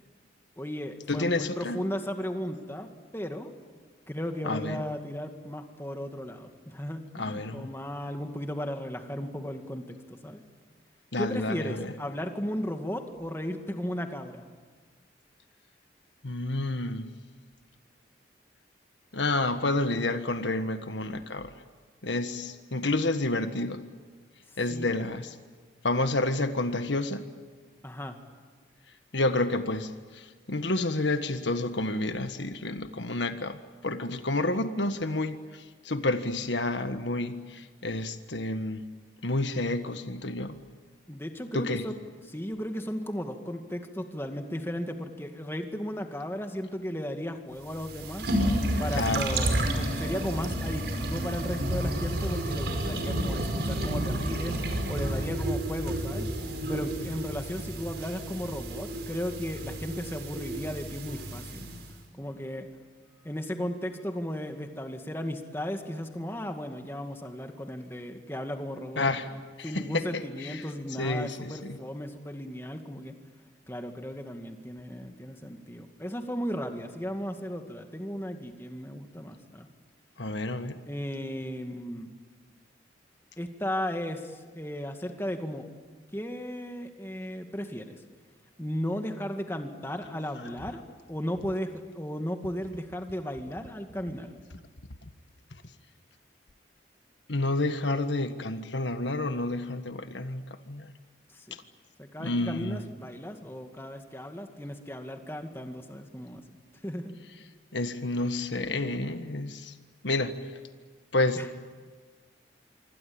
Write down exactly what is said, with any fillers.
Oye, ¿Tú fue muy tienes otra? profunda esa pregunta, pero creo que A voy ver, a tirar más por otro lado. a ver, O más algo un poquito para relajar un poco el contexto, ¿sabes? ¿Qué dale, dale, a prefieres? ver. ¿Hablar como un robot o reírte como una cabra? Mm. Ah, puedo lidiar con reírme como una cabra. Es, incluso es divertido. Es de Sí. las famosa risa contagiosa. Ajá. Yo creo que pues, incluso sería chistoso convivir así, riendo como una cabra. Porque pues como robot, no sé, muy superficial, muy, este, muy seco, siento yo. De hecho, ¿Tú creo que son, qué? sí, yo creo que son como dos contextos totalmente diferentes, porque reírte como una cabra siento que le daría juego a los demás para como, sería como más adictivo para el resto de la gente porque le gustaría como escuchar cómo te ríes o le daría como juego, ¿sabes? Pero en relación si tú hablaras como robot, creo que la gente se aburriría de ti muy fácil. Como que en ese contexto como de, de establecer amistades, quizás como, ah, bueno, ya vamos a hablar con el de que habla como robot, Ah, sin ningún sentimiento, sin nada, sí, es sí, súper sí. fome, súper lineal, como que, claro, creo que también tiene, tiene sentido. Esa fue muy rápida, así que vamos a hacer otra. Tengo una aquí que me gusta más. Ah. A ver, a ver. Eh, esta es eh, acerca de como, ¿qué eh, prefieres? ¿No dejar de cantar al hablar o no poder, o no poder dejar de bailar al caminar? No dejar de cantar al hablar o no dejar de bailar al caminar. Sí. O sea, cada vez que caminas, Mm, bailas, o cada vez que hablas, tienes que hablar cantando, ¿sabes cómo así? es que no sé. Es... Mira, pues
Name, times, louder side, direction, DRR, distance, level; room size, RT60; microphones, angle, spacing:
voice 1, 0.6-3.5 4.1-10.4 11.2-14.5 24.7-24.9 27.8-28.2 41.1-42.0 42.3-48.3 48.8-62.7 63.2-69.3 69.6-73.1 73.7-79.7 80.9-82.1 83.4-85.7 86.1-88.0 88.6-90.8 91.1-94.3 101.3-101.5 102.0-106.6 106.8-107.2 111.4-111.5, equal, 15° left, 5 dB, 2.1 m, -35 dB
voice 2, 1.1-1.8 4.4-4.8 7.1-7.7 11.1-11.9 16.2-17.1 19.1-21.5 22.0-23.8 24.6-25.3 25.8-27.4 29.1-33.6 33.8-38.8 39.2-40.6 41.5-41.9 48.9-49.3 69.0-69.3 69.6-70.1 70.4-70.6 71.0-71.8 80.2-80.8 97.3-100.9 102.2-102.8 107.7-109.7 110.0-110.4 111.1-111.5, left 2 dB, 80° left, 9 dB, 1.5 m, -29 dB
sink emptying, 47.6-61.9, right 1 dB, 70° right, 5.3 m, -31 dB
26.5 x 24.5 x 8.8 m, 1.5 s
head